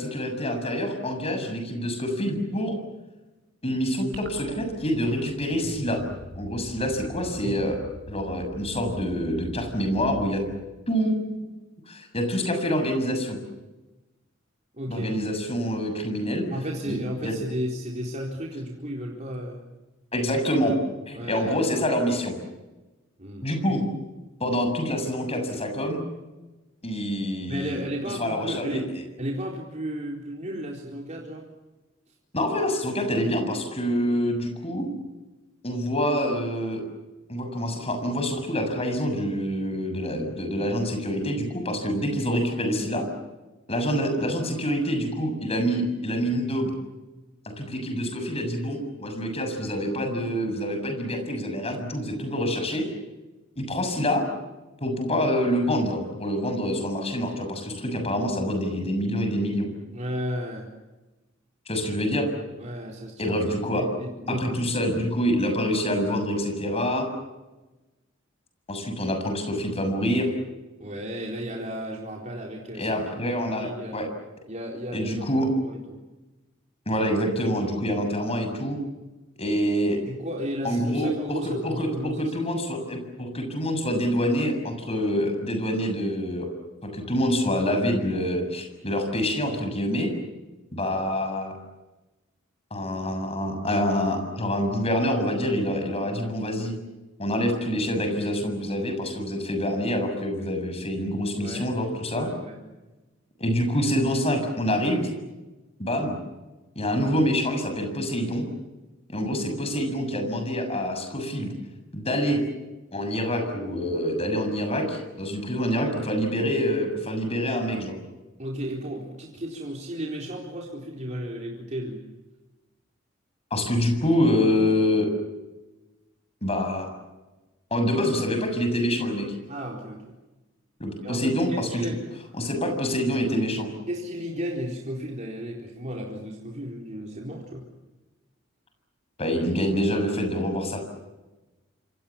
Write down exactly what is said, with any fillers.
sécurité intérieure engage l'équipe de Scofield pour une mission top secrète qui est de récupérer Scylla. En gros, Scylla, c'est quoi? C'est euh, alors, euh, une sorte de, de carte mémoire où il y a tout, il y a tout ce qu'a fait l'organisation. Ok. L'organisation euh, criminelle. En fait, c'est en Il y fait, a- c'est des, c'est des sales trucs et du coup, ils veulent pas. euh, Exactement. Et en gros, Ouais. c'est ça leur mission. Hmm. Du coup, pendant toute la saison quatre, c'est ça comme Mais elle, est- elle est ils, ils pas un sont à peu la plus. recherche. Elle est, et- elle est pas un peu plus, plus nulle, la saison quatre genre? Non, en vrai, la saison quatre, elle est bien parce que du coup, on voit, euh, on voit comment ça, enfin, on voit surtout la trahison du, de la- de- de l'agent de sécurité, du coup, parce que dès qu'ils ont récupéré Scylla, l'agent de, l'agent de sécurité, du coup, il a mis, il a mis une daube à toute l'équipe de Scofield. Il a dit, bon, moi je me casse, vous n'avez pas de, vous avez pas de liberté, vous avez rien du tout, vous êtes toujours recherchés. Il prend Scylla pour, pour pas euh, le vendre, genre, pour le vendre sur le marché noir, tu vois, parce que ce truc, apparemment, ça vaut des, des millions et des millions. Ouais, Tu vois ce que je veux dire? ouais, ça se Et tient. bref, du coup, Et, a- après tout ça, du coup, il n'a pas réussi à le vendre, et cetera. Ensuite, on apprend que Scofield va mourir. ouais, et là, il y a la, je me rappelle, avec euh, Et sa après, on famille, a. Ouais. euh, il y a, il y a Et du l'enterrement et coup, tout. voilà, exactement. Du coup, il y a l'enterrement et tout. Et quoi? Et la en saison cinq en gros, gros, pour que, ça pour continue que, comment? pour que Ça tout le se. monde soit, pour que tout le monde soit dédouané entre, dédouané de, enfin, que tout le monde soit lavé de, de leur péché, entre guillemets, bah, un, un- genre un gouverneur, on va dire, il, a- il leur a dit, bon, vas-y, on enlève tous les chefs d'accusation que vous avez parce que vous êtes fait berner alors que vous avez fait une grosse mission, Ouais, genre tout ouais, ça. ouais. Et du coup, saison cinq, on arrive, bam, il y a un nouveau méchant, il s'appelle Poséidon. Et en gros, c'est Poséidon qui a demandé à Scofield d'aller en Irak ou euh, d'aller en Irak, dans une prison en Irak, pour faire libérer, euh, pour faire libérer un mec, genre. Ok, et pour petite question, si les méchants, pourquoi Scofield il va le- l'écouter lui? Parce que du coup, euh, bah, en- de base, on savait pas qu'il était méchant, le mec. Ah, ok, ok. Le Et en fait, Poséidon, qu'est-ce parce que du coup, qu'il on sait pas que Poséidon était méchant. qu'est-ce qu'il y gagne Scofield à y aller? Parce que moi, à la place de Scofield, je lui dis euh, c'est mort, tu vois. Bah, il gagne déjà le fait de revoir ça.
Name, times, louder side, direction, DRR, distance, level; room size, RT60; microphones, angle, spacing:
voice 1, 0.0-2.8 3.6-6.0 6.4-7.8 8.1-10.4 10.9-11.5 11.9-13.4 14.9-16.4 16.8-17.3 20.1-20.8 21.1-22.3 23.4-23.8 24.4-26.0 26.8-27.8 28.2-28.8 32.3-34.9 35.6-36.8 37.3-43.0 43.7-46.7 47.6-52.8 53.6-54.2 54.8-59.7 61.7-62.3 63.2-63.9 64.3-67.1 68.7-70.3 72.7-74.1 74.9-75.5 76.9-78.8 79.4-80.0 80.6-86.5 86.8-90.1 90.7-91.6 92.7-96.7 97.2-102.3 103.4-105.1 105.8-106.2 106.8-108.5 109.1-111.5 111.9-112.4 112.9-118.0 123.5-125.1 126.4-126.9 127.7-129.3 130.8-131.9 132.4-133.7 139.2-140.8, equal, 30° left, 6 dB, 7.1 m, -26 dB
sound 1, 4.1-10.6, equal, 65° right, 5.7 m, -42 dB
voice 2, 14.7-15.1 16.5-19.6 21.1-21.6 23.2-23.5 27.5-28.9 29.2-31.5 59.9-60.7 62.6-63.4 63.7-64.6 70.8-73.3 73.6-74.0 74.5-76.0 80.0-82.2 101.4-101.7 102.1-102.6 115.8-116.0 118.4-122.0 129.5-130.1 131.0-132.0 133.9-137.7, equal, 35° right, -1 dB, 4.1 m, -34 dB
28.0 x 26.0 x 7.3 m, 1.1 s
head